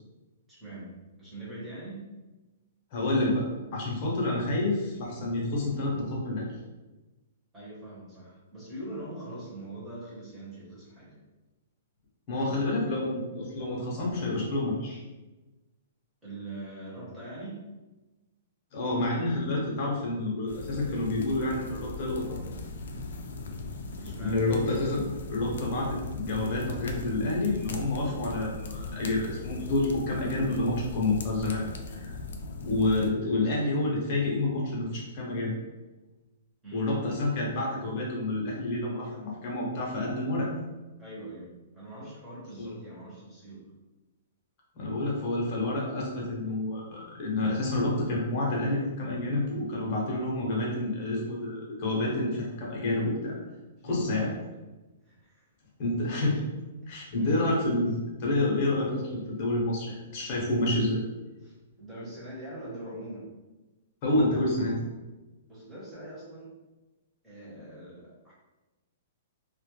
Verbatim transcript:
اشمعنى؟ عشان نبعد يعني؟ هقول لك بقى، عشان خاطر انا خايف لحسن يتخصم ثلاث طاقات من الاكل. ايوه فاهمك صح، بس بيقولوا ان هم خلاص الموضوع ده خلص يعني مش هيتخصم حاجه. ما هو خلي بالك، لو اصل لو ما اتخصمش هيبقى شكلهم وحش. الرابطه يعني. اه، مع ان خلي بالك، تعرف ان اساسا كانوا بيقولوا يعني ان الرابطه يلغوا. ان اشمعنى؟ الرابطه اساسا الرابطه بعتت جوابات او حاجات للاهلي ان هم وافقوا على أجل- اسمهم إيه دول حكام اجانب ضد ماتش القمه بتاع الزمالك. و- والاهلي هو اللي اتفاجئ يوم الماتش ان مفيش حكام اجانب. امم. والرابطه اساسا كانت باعته جوابات ان الاهلي ليه لما راح المحكمه وبتاع فقدم ورق. ايوه ايوه، انا ما اعرفش الحوار بالظبط يعني، ما اعرفش تفاصيله. انا بقول لك، فهو فالورق اثبت انه ان اساسا الرابطه كانت موعده الاهلي بحكام اجانب، وكانوا باعتين لهم وجبات إن اسمه ده جوابات ان في حكام اجانب وبتاع. قصه يعني. انت انت ايه رايك في ال... انت ايه إيه رايك اصلا في الدوري المصري؟ يعني انت شايفه ماشي ازاي؟ الدوري السنه دي يعني ولا الدوري عموما؟ هو الدوري السنه دي. بص الدوري السنه دي اصلا، آه،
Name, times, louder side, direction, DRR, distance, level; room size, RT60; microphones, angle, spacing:
voice 1, 0.5-0.9 1.2-2.1 7.5-11.2 16.2-17.6 24.0-24.5 36.6-37.0 41.0-43.7 53.8-54.3 55.0-55.5 57.1-57.3 61.4-63.3 65.5-66.5 67.2-68.3, right 1 dB, 5° right, -9 dB, 0.7 m, -42 dB
voice 2, 2.9-3.5 3.7-6.5 12.3-15.0 18.7-22.4 24.2-32.1 32.6-35.5 36.7-40.5 42.6-42.7 44.8-53.4 53.8-54.3 55.8-56.4 56.9-61.0 64.0-64.8, left 2 dB, 30° left, -3 dB, 0.7 m, -29 dB
sound 1, 20.5-33.1, left 3 dB, 75° left, 0.3 m, -39 dB
2.1 x 2.0 x 3.0 m, 1.1 s
hypercardioid pair, 175°, 0 cm